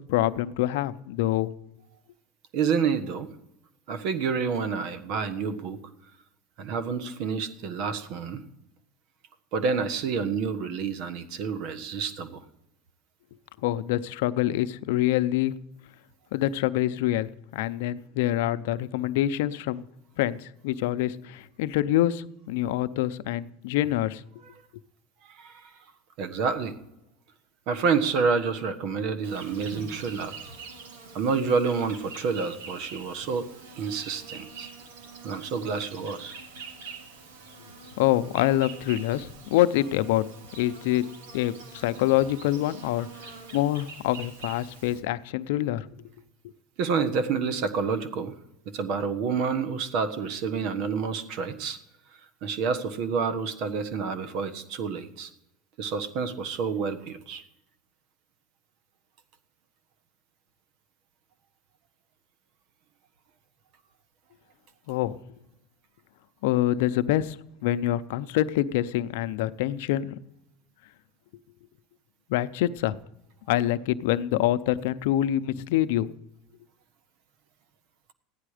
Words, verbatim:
problem to have, though. Isn't it though? I figure when I buy a new book and haven't finished the last one, but then I see a new release and it's irresistible. Oh, that struggle is really that struggle is real. And then there are the recommendations from friends, which always introduce new authors and genres. Exactly. My friend Sarah just recommended this amazing thriller. I'm not usually one for thrillers, but she was so insistent, and I'm so glad she was. Oh, I love thrillers. What's it about? Is it a psychological one or more of a fast-paced action thriller? This one is definitely psychological. It's about a woman who starts receiving anonymous threats, and she has to figure out who's targeting her before it's too late. The suspense was so well built. Oh, oh, that's the best when you're constantly guessing and the tension ratchets up. I like it when the author can truly mislead you.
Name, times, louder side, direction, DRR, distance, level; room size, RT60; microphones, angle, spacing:
voice 1, 0.1-1.5 13.6-15.5 16.3-19.8 20.2-24.2 38.0-40.2 40.6-41.0 41.3-43.1 43.5-45.8 64.9-65.2 66.4-70.2 72.3-73.0 73.5-76.1, left 14 dB, 75° left, 13 dB, 0.6 m, -26 dB
voice 2, 2.5-3.3 3.9-5.8 6.6-8.4 9.5-12.4 25.2-25.7 26.2-26.8 27.7-30.4 31.1-33.5 33.7-34.7 35.2-36.3 46.8-48.3 48.6-51.8 52.4-55.3 55.8-57.4, right 5 dB, 60° right, 12 dB, 1.3 m, -28 dB
Insect, 29.2-45.0, right 4 dB, 85° right, 2.1 m, -45 dB
14.5 x 10.0 x 5.0 m, 0.86 s
supercardioid pair, 125°, 0 cm